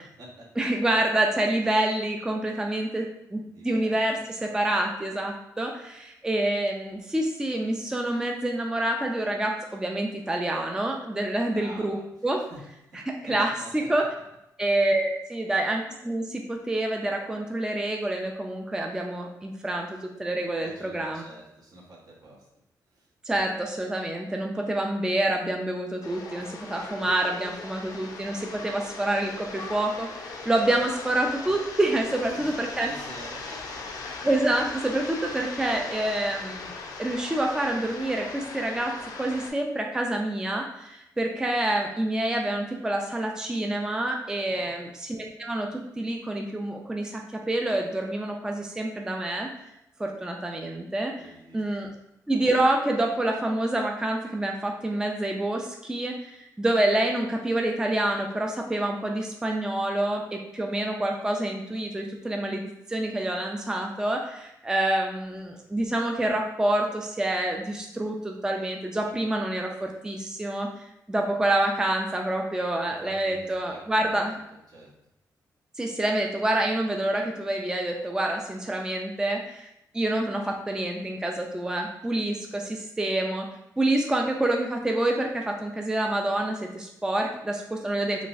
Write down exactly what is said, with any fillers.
Guarda, c'è livelli completamente di universi separati, esatto. Ehm, sì, sì, mi sono mezza innamorata di un ragazzo, ovviamente italiano, del del Wow. gruppo, classico. Ehm, sì dai, anche se non si poteva ed era contro le regole, noi comunque abbiamo infranto tutte le regole del Eh beh, programma. certo, sono fatte apposta. Certo, assolutamente. Non potevam bere, abbiam bevuto tutti, non si poteva fumare, abbiam fumato tutti, non si poteva sforare il coprifuoco, lo abbiamo sforato tutti e soprattutto Sì, perché sì. esatto, soprattutto perché, ehm, riuscivo a far dormire questi ragazzi quasi sempre a casa mia, perché i miei avevano tipo la sala cinema e si mettevano tutti lì con i piumu con i sacchi a pelo e dormivano quasi sempre da me, fortunatamente. Mhmm, Magnifico. ti dirò che dopo la famosa vacanza che abbiam fatto in mezzo ai boschi, dove lei non capiva l'italiano, però sapeva un po' di spagnolo e più o meno qualcosa ha intuito di tutte le maledizioni che gli ho lanciato, ehm, diciamo che il rapporto si è distrutto totalmente. Già prima non era fortissimo, dopo quella vacanza proprio, ehm, lei m'ha detto: Capisco, "Guarda" certo, certo. sì, sì, lei mi ha detto: "Guarda, io non vedo l'ora che tu vai via." Gli ho detto: "Guarda, sinceramente io non ho fatto niente in casa tua. Pulisco, sistemo, pulisco anche quello che fate voi perché fate un casino della Madonna, siete sporchi." Adesso questo non gli ho detto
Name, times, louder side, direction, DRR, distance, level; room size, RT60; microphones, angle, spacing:
voice 1, 0.6-12.4 13.1-14.1 14.6-19.9 20.2-21.2 23.2-32.9 34.2-36.7 37.0-49.5 50.0-51.1 51.5-51.9 52.3-70.7 71.1-74.3 75.8-83.5 83.8-88.3, right 1 dB, 10° right, 1 dB, 0.3 m, -27 dB
voice 2, 3.5-3.9 11.5-12.0 12.5-12.6 12.9-13.0 13.2-13.3 13.6-13.9 20.5-22.4 23.0-23.1 26.4-26.7 32.1-33.8 44.4-44.8 51.2-51.9 73.0-74.3 74.7-74.9, right 1 dB, 65° right, -4 dB, 1.0 m, -47 dB
sound 1, 26.0-39.5, left 3 dB, 70° left, 0.5 m, -39 dB
3.9 x 2.4 x 2.4 m, 0.84 s
cardioid pair, 95°, 7 cm